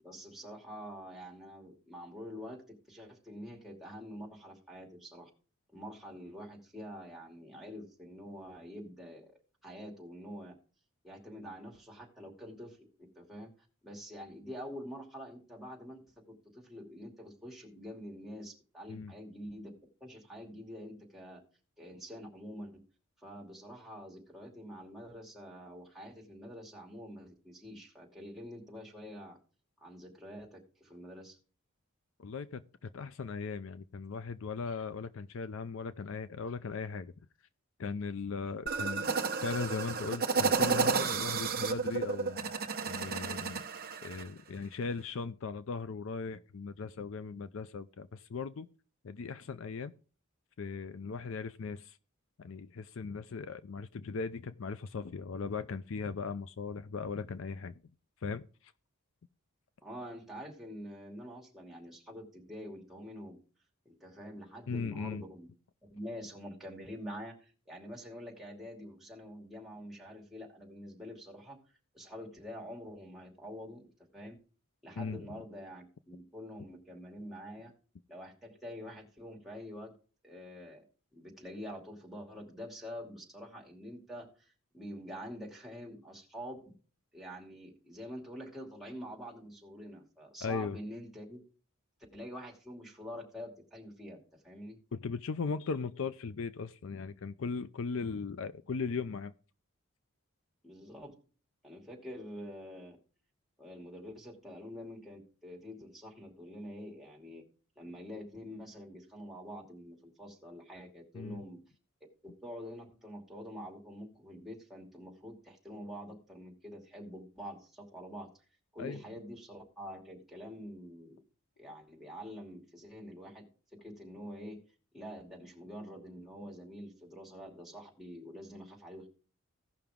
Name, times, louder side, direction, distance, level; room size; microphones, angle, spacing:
voice 1, 0.0-5.3 5.7-9.3 9.6-10.6 11.0-13.5 13.8-19.7 20.0-21.4 21.8-22.8 23.2-29.4 29.8-31.4 59.8-63.4 63.8-65.5 65.9-71.6 71.9-73.9 74.1-74.4 74.8-77.7 78.1-80.0 80.2-80.8 81.1-86.7 87.1-91.4 92.1-94.8 100.6-101.2 101.6-103.0 103.6-107.4 107.8-111.6 112.2-118.3 118.7-121.2 121.6-123.5 123.8-124.6 124.9-129.1, equal, ahead, 2.6 m, -46 dB
voice 2, 32.2-37.1 37.8-39.1 39.4-42.6 42.8-43.6 44.0-48.7 49.0-49.9 50.6-52.0 52.4-57.8 58.2-58.4 64.7-65.2 75.0-75.2 90.4-90.8 94.9-99.3 111.1-111.4 118.8-119.0, left 4 dB, 60° left, 0.5 m, -38 dB
weirdsci-finoise, 38.7-44.3, right 5 dB, 45° right, 1.0 m, -32 dB
16.5 x 5.8 x 3.6 m
head